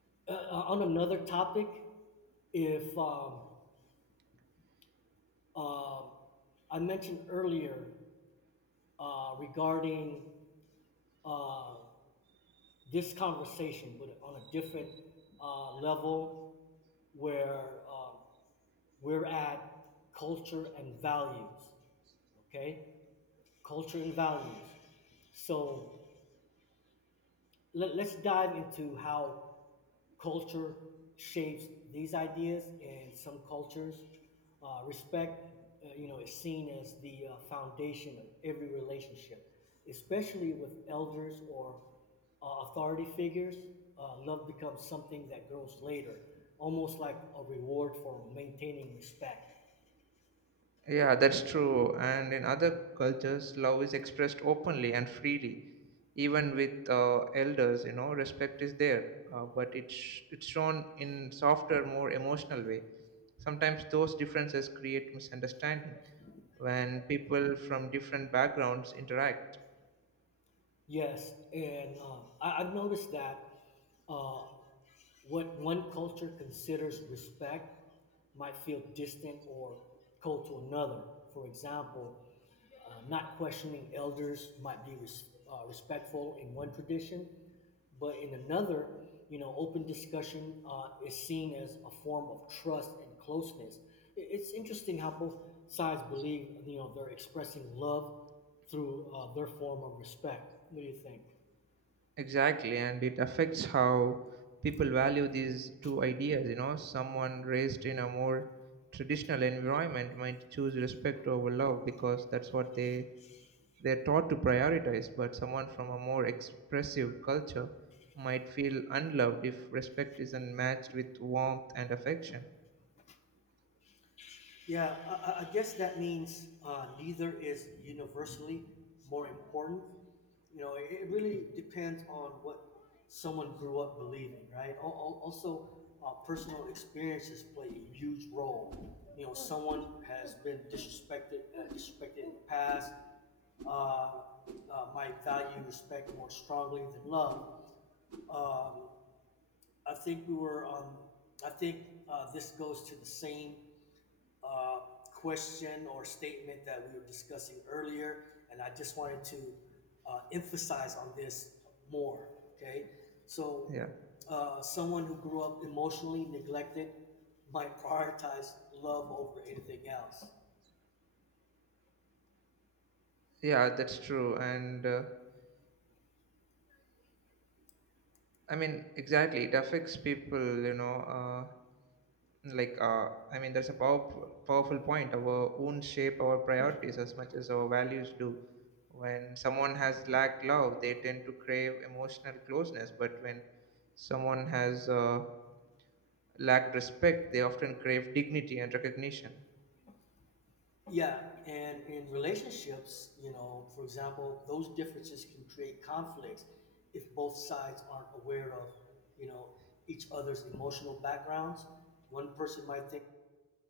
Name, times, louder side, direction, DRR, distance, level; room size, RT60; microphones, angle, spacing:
voice 1, 0.3-1.7 2.5-3.4 5.5-6.1 6.7-7.9 9.0-10.2 11.2-11.9 12.9-14.9 15.4-16.3 17.1-18.2 19.0-19.6 20.1-21.5 22.5-22.8 23.6-24.8 25.3-25.8 27.7-29.3 30.2-30.8 31.2-34.0 34.6-35.3 35.8-39.4 39.9-41.8 42.4-43.6 44.0-46.2 46.6-49.4 66.2-66.4 70.9-73.4 74.1-74.5 74.9-75.0 75.2-77.6 78.3-79.8 80.2-81.1 81.3-82.1 82.6-87.3 87.9-88.9 89.3-93.8 94.2-95.3 95.7-98.1 98.7-100.4 100.7-101.2 105.8-105.9 123.1-123.2 124.2-128.7 129.0-129.8 130.5-135.6 136.0-142.9 143.6-144.2 144.7-147.4 148.3-148.9 149.9-151.1 151.4-151.8 152.1-153.6 154.4-154.8 155.1-158.2 158.5-159.5 160.0-161.5 161.9-162.9 163.3-163.7 164.3-166.9 167.5-170.3 186.6-186.8 199.8-200.0 200.9-206.4 206.9-208.7 209.2-209.5 209.9-211.6 212.1-213.0, left 4 dB, 30° left, 9 dB, 0.4 m, -39 dB
voice 2, 50.9-55.6 56.2-62.8 63.5-66.0 66.6-69.4 102.2-104.2 104.6-108.4 108.9-113.1 113.8-117.7 118.2-122.5 163.7-163.9 173.4-175.1 178.5-181.5 182.4-188.4 188.9-191.2 191.5-193.4 194.0-195.3 196.4-199.3, right 6 dB, 45° right, 14 dB, 0.3 m, -32 dB
sound 1, 136.3-136.5 137.7-137.9 138.7-138.9 139.7-139.9 140.7-140.9 141.7-141.9 142.7-142.9 143.6-143.8 144.5-144.7 145.3-145.5 146.0-146.3 147.3-147.5 148.1-148.3, right 2 dB, 90° right, 0.6 m, -48 dB
8.0 x 5.7 x 4.2 m, 1.2 s
head